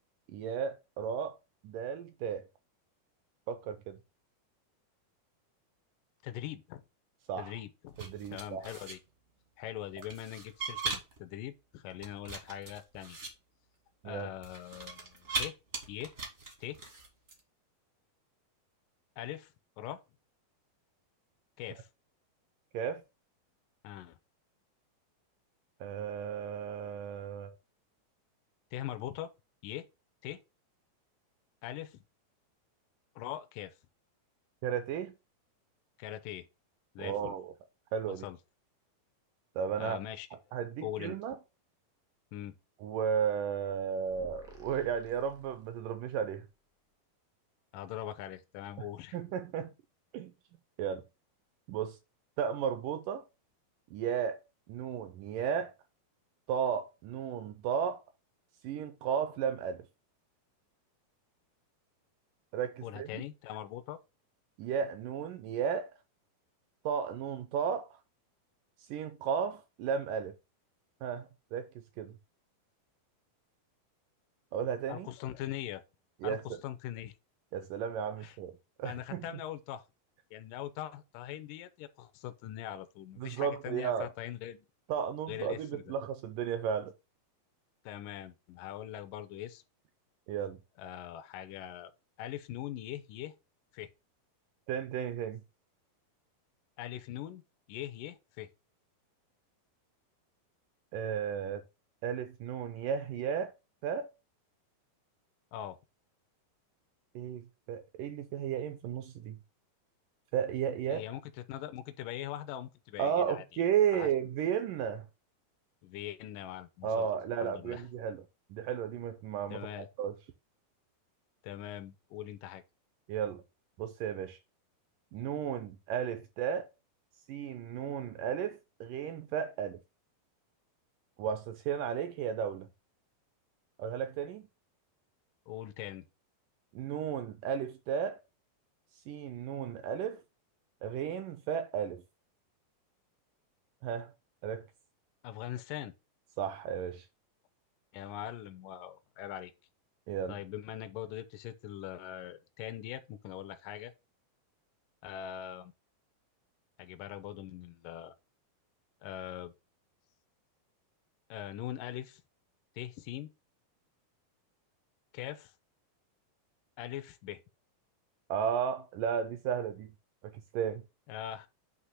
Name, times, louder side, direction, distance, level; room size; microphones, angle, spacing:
voice 1, 0.3-1.4 1.6-2.4 3.5-4.0 7.3-7.5 8.0-8.7 14.0-14.3 22.7-23.0 25.8-27.6 34.6-35.2 37.0-37.5 37.9-38.3 39.6-40.0 40.5-41.4 42.8-46.5 48.8-48.9 49.1-49.7 50.1-50.3 50.8-51.0 51.7-52.0 52.4-53.2 53.9-54.4 54.7-55.7 56.5-58.0 58.6-59.8 62.5-63.2 64.6-65.9 66.9-67.9 68.9-70.3 71.0-72.2 74.5-75.1 76.2-76.4 77.5-78.5 78.8-79.3 83.2-84.1 84.9-86.9 90.3-90.6 94.7-95.4 100.9-101.6 102.0-103.5 103.8-104.1 107.2-109.4 110.3-111.0 113.0-115.1 116.8-118.2 118.5-120.2 123.1-123.4 123.8-124.4 125.1-126.7 127.3-129.8 131.2-132.7 133.8-134.5 136.7-138.2 139.1-140.2 140.8-142.0 143.8-144.1 144.4-144.6 146.4-147.1 150.1-150.4 168.3-169.9 170.2-170.8, right 8 dB, 80° right, 1.9 m, -34 dB
voice 2, 6.2-6.8 7.4-8.0 8.3-9.0 9.6-13.2 14.0-15.6 15.9-16.1 16.6-16.8 19.2-19.5 19.8-20.0 21.6-21.9 23.8-24.2 28.7-29.3 29.6-29.9 30.2-30.4 31.6-32.0 33.2-33.8 36.0-36.5 37.0-37.4 38.1-38.4 39.8-40.3 40.8-41.2 42.3-42.6 47.7-49.2 62.8-64.0 74.9-75.8 76.2-77.1 78.2-78.4 78.8-79.8 80.3-84.7 85.3-85.9 87.9-89.6 90.8-91.9 92.2-93.4 93.7-93.9 96.8-97.4 97.7-98.5 105.5-105.8 110.9-113.4 113.9-114.1 115.8-117.1 117.4-117.8 119.5-119.9 121.4-122.6 135.5-136.1 145.2-145.9 147.9-149.5 150.3-153.9 155.0-155.7 156.8-158.2 159.0-159.5 161.3-162.2 162.8-163.3 165.1-165.5 166.8-167.4 171.1-171.5, left 12 dB, 80° left, 1.9 m, -42 dB
sound 1, 7.9-8.9 10.0-11.2 11.9-13.3 14.4-15.5 15.7-17.4, right 3 dB, 55° right, 0.7 m, -39 dB
sound 2, 44.0-46.2, left 3 dB, 5° right, 0.4 m, -56 dB
8.2 x 2.9 x 5.6 m
omnidirectional pair, 4.4 m